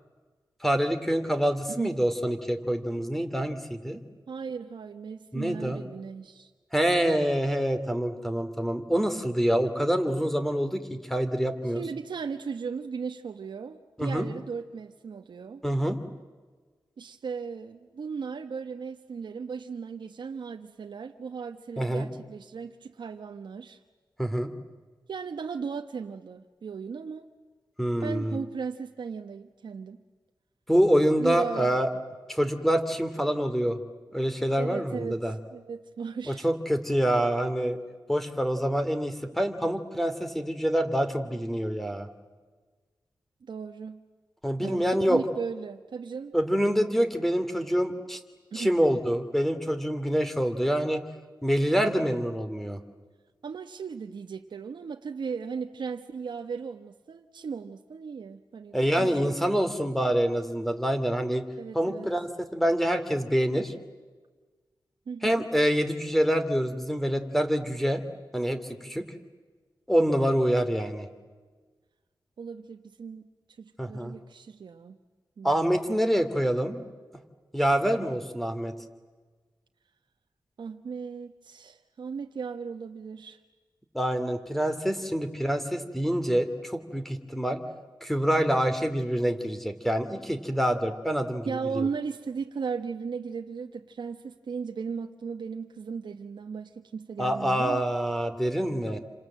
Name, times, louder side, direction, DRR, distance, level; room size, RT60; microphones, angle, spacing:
voice 1, 0.6-4.0 5.3-5.8 6.7-11.8 14.0-14.3 15.6-16.0 21.8-22.1 24.2-24.5 27.8-28.4 30.7-31.9 32.3-33.8 34.1-35.3 36.3-37.8 38.1-42.1 44.4-45.2 46.3-48.2 48.5-51.0 51.4-52.8 58.7-61.4 61.7-63.7 65.2-68.0 68.3-69.0 69.9-71.1 73.8-74.1 75.4-76.8 77.5-78.7 83.9-87.6 88.0-91.9 97.2-99.0, equal, 5° left, 8 dB, 2.9 m, -26 dB
voice 2, 4.3-6.5 11.7-15.6 17.0-23.8 25.1-27.2 28.0-30.0 31.2-31.8 34.6-35.2 35.5-36.5 43.4-44.0 44.6-46.3 48.5-48.7 53.4-59.9 61.6-62.1 65.1-65.4 72.4-73.3 73.6-75.0 75.4-75.7 80.6-83.4 91.5-97.8, right 5 dB, 75° right, 5 dB, 1.2 m, -36 dB
29.5 x 26.5 x 7.6 m, 1.4 s
wide cardioid pair, 75°, 8 cm